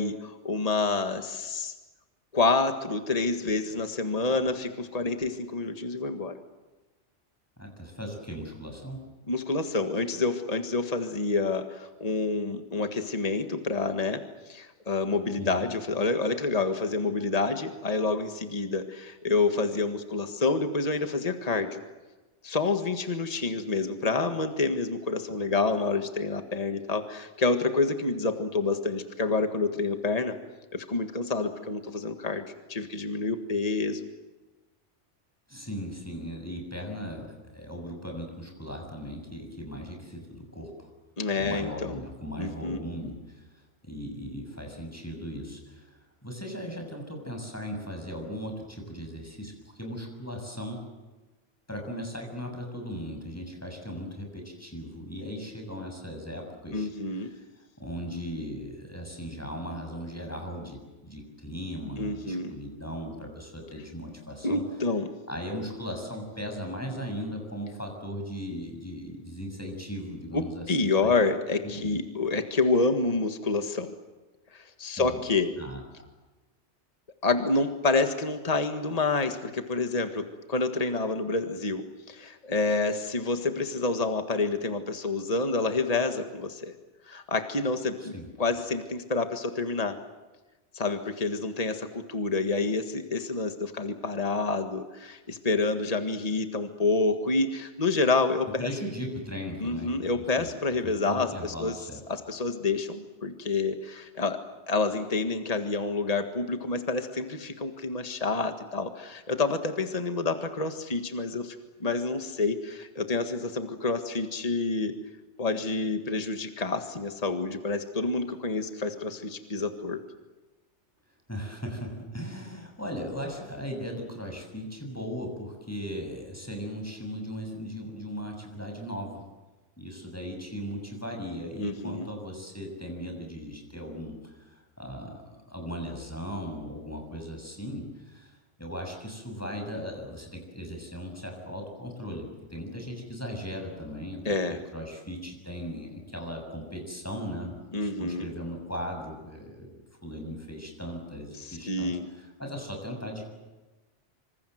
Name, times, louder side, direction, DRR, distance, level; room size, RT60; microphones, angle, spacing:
voice 1, 0.0-1.7 2.3-6.3 9.3-21.8 22.4-30.3 30.7-32.4 32.7-34.0 41.2-42.0 42.4-42.8 56.7-57.3 62.0-62.6 64.4-65.1 70.3-73.9 74.5-75.5 77.2-86.7 87.1-90.0 90.7-98.7 99.6-101.8 102.1-104.4 104.7-111.5 111.8-114.9 115.4-120.0 131.6-132.1 144.2-144.6 147.7-148.3 151.4-152.1, left 3 dB, 35° left, 7 dB, 1.8 m, -28 dB
voice 2, 7.6-9.1 15.4-15.7 35.5-40.9 41.4-50.8 51.7-57.4 57.8-64.6 65.3-71.2 71.6-72.0 75.0-75.2 75.6-76.1 88.0-88.3 98.6-100.5 100.8-102.0 121.3-129.2 129.8-153.2, equal, 10° left, 2 dB, 7.1 m, -38 dB
26.5 x 26.0 x 7.9 m, 1.2 s
omnidirectional pair, 1.2 m